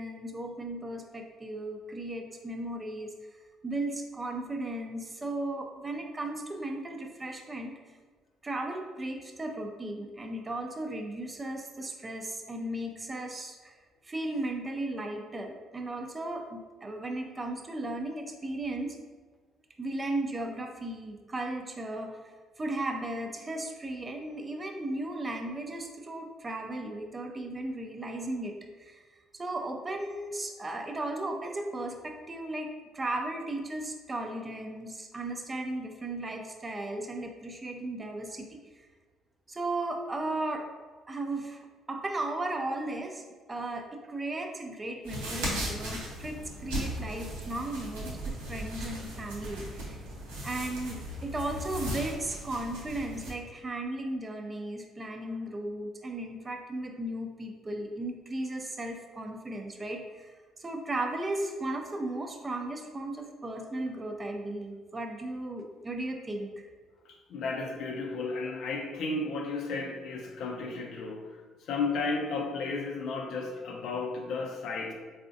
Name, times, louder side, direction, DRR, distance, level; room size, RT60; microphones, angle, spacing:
voice 1, 0.0-3.4 3.6-7.7 8.4-19.0 19.8-29.0 29.3-38.9 39.5-40.7 41.1-41.6 41.9-50.0 50.4-66.7, right 2 dB, 25° right, 3 dB, 0.5 m, -36 dB
sound 1, 45.0-53.3, right 1 dB, 85° right, 0.8 m, -37 dB
voice 2, 67.0-74.9, left 3 dB, 65° left, 1 dB, 0.6 m, -33 dB
4.1 x 2.3 x 2.6 m, 1.4 s
hypercardioid pair, 60°, 0 cm